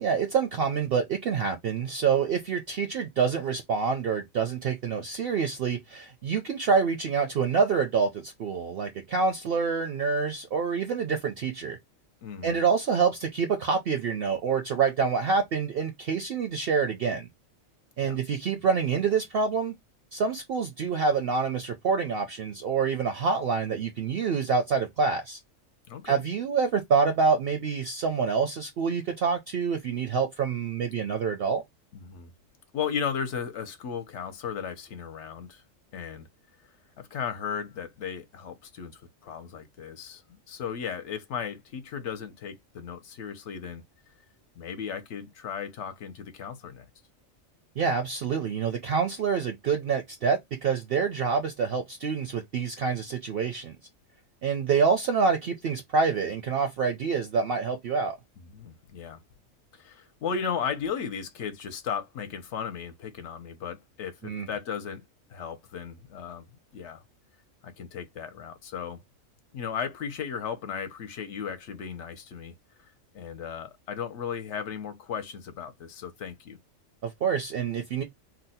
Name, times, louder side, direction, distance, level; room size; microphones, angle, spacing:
voice 1, 0.0-11.8 12.4-17.3 18.0-19.7 20.1-25.4 26.0-31.6 47.8-53.8 54.4-58.2 64.2-64.5 77.0-78.0, right 5 dB, 60° right, 0.6 m, -27 dB
voice 2, 12.2-12.6 18.0-18.2 25.9-26.2 31.9-32.3 32.7-35.6 35.9-36.3 37.0-43.8 44.6-46.9 58.5-59.2 59.7-65.0 65.3-66.5 66.7-67.0 67.6-69.0 69.5-76.6, left 7 dB, 65° left, 0.8 m, -35 dB
2.7 x 2.0 x 4.0 m
omnidirectional pair, 1.4 m